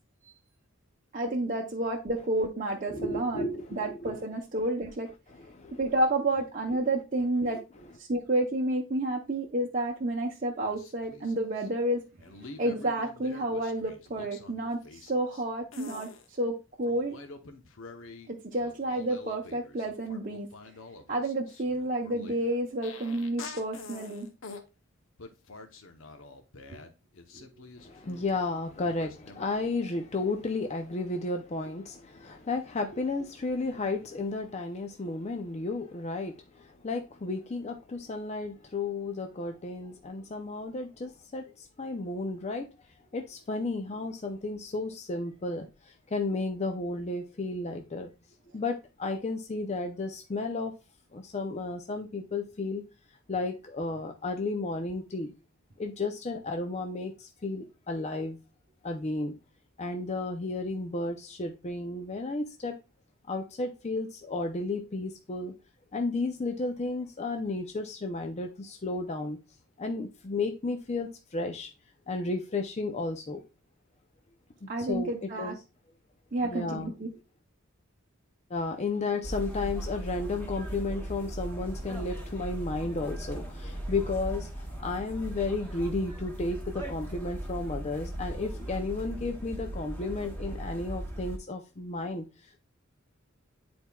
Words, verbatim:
I think that's what the quote matters a lot. That person has told it. Like, if we talk about another thing that secretly make me happy is that when I step outside and the weather is exactly how I look for it. Not so hot, not so cold. It's just like the perfect pleasant breeze. I think it feels like the day is welcoming me personally. Yeah, correct. I re- totally agree with your points. Like happiness really hides in the tiniest moment. You right. Like waking up to sunlight through the curtains, and somehow that just sets my mood right. It's funny how something so simple can make the whole day feel lighter. But I can see that the smell of some uh, some people feel like uh, early morning tea. It just an aroma makes feel alive again, and the hearing birds chirping when I step outside feels oddly peaceful. And these little things are nature's reminder to slow down and f- make me feel fresh and refreshing also. I think So it's it that. is, Yeah, yeah. continue, please. Uh, in that sometimes a random compliment from someone can lift my mind also, because I am very greedy to take the compliment from others, and if anyone gave me the compliment in any of things of mine,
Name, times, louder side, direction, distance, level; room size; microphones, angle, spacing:
voice 1, 1.1-3.4 3.7-5.1 5.8-7.6 8.0-12.0 12.6-16.1 16.4-17.2 18.3-20.5 21.1-24.3 26.7-26.8 27.3-27.4 74.7-75.5 76.3-77.1, right 1 dB, 40° right, 0.7 m, -30 dB
voice 2, 2.9-4.2 5.3-5.9 27.8-48.1 48.5-50.7 51.1-52.8 53.1-55.3 55.8-58.4 58.8-59.3 59.8-62.8 63.3-65.5 65.9-69.4 69.8-71.7 72.1-73.4 74.6-75.6 76.4-76.9 78.5-92.6, left 3 dB, 30° left, 0.5 m, -33 dB
Poem with farts, 10.7-11.7 12.2-15.4 15.7-16.3 16.9-18.3 18.6-24.7 25.2-28.4 28.8-29.4, left 3 dB, 65° left, 0.8 m, -47 dB
sound 1, 79.2-91.4, right 1 dB, 10° left, 1.6 m, -38 dB
10.0 x 4.3 x 2.3 m
head